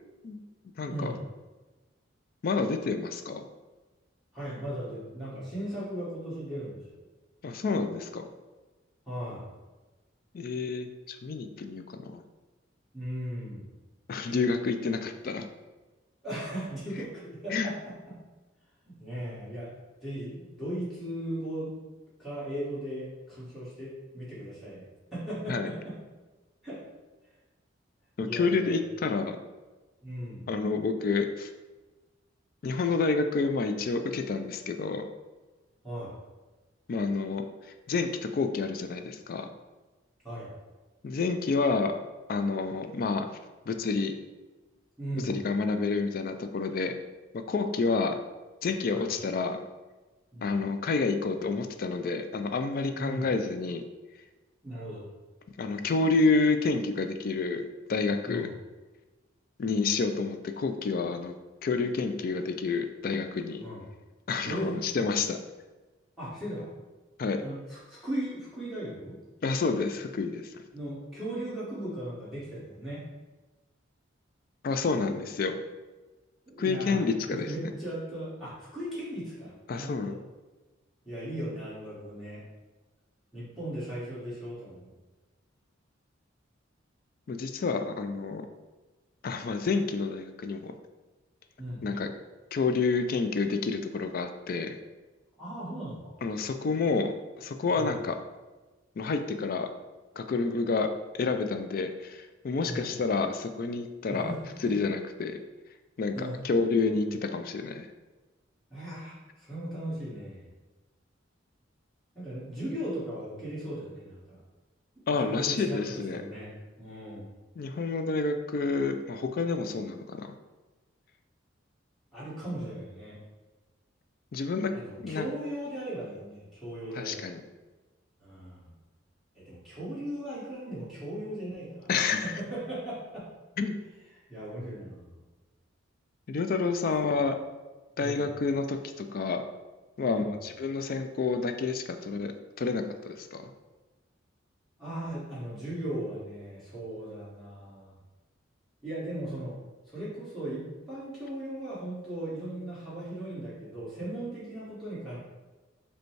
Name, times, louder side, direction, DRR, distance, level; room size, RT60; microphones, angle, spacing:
voice 1, 0.8-1.1 2.4-3.4 7.4-8.3 10.3-12.2 14.1-15.5 17.5-17.7 25.5-25.7 28.2-29.4 30.5-31.5 32.6-35.1 36.9-37.4 37.9-39.5 41.0-42.0 42.3-43.3 43.7-44.1 45.1-46.9 47.5-48.2 48.6-49.6 50.4-53.8 55.6-58.5 59.6-61.3 61.6-63.6 64.3-65.4 67.2-67.4 69.4-70.5 74.6-75.6 76.6-77.7 79.7-80.1 87.3-88.5 89.2-90.7 91.8-92.1 92.5-94.8 96.2-98.2 99.0-99.7 100.2-100.9 101.1-104.3 104.6-105.4 106.0-107.9 115.1-116.2 117.6-120.3 124.3-124.7 125.0-125.3 126.9-127.4 131.9-132.3 133.6-133.8 136.3-137.4 138.0-139.4 140.0-142.3 142.6-143.5, left 4 dB, 45° left, 7 dB, 0.3 m, -29 dB
voice 2, 4.3-7.0 9.1-9.5 12.9-13.7 16.2-17.7 18.1-18.2 19.0-19.7 20.0-21.7 22.2-24.8 25.1-25.7 26.6-26.8 28.2-28.8 30.0-30.5 35.8-36.1 40.2-40.5 45.0-45.3 48.9-49.0 50.3-50.5 53.0-53.3 54.6-55.0 58.2-58.5 63.6-63.8 64.4-64.8 66.2-66.7 67.4-69.2 70.7-73.1 76.5-80.1 81.0-82.4 83.3-84.9 91.6-91.9 95.4-96.1 97.8-97.9 102.6-103.0 104.1-104.4 106.1-106.4 108.7-110.5 112.1-114.4 115.1-115.8 116.1-117.3 122.1-123.2 124.7-127.2 128.2-128.7 129.3-131.9 132.2-133.2 134.3-135.0 138.0-138.2 140.1-140.3 144.8-147.9 148.8-149.5 149.9-155.2, right 1 dB, ahead, -11 dB, 1.5 m, -37 dB
5.1 x 2.3 x 4.5 m, 1.2 s
head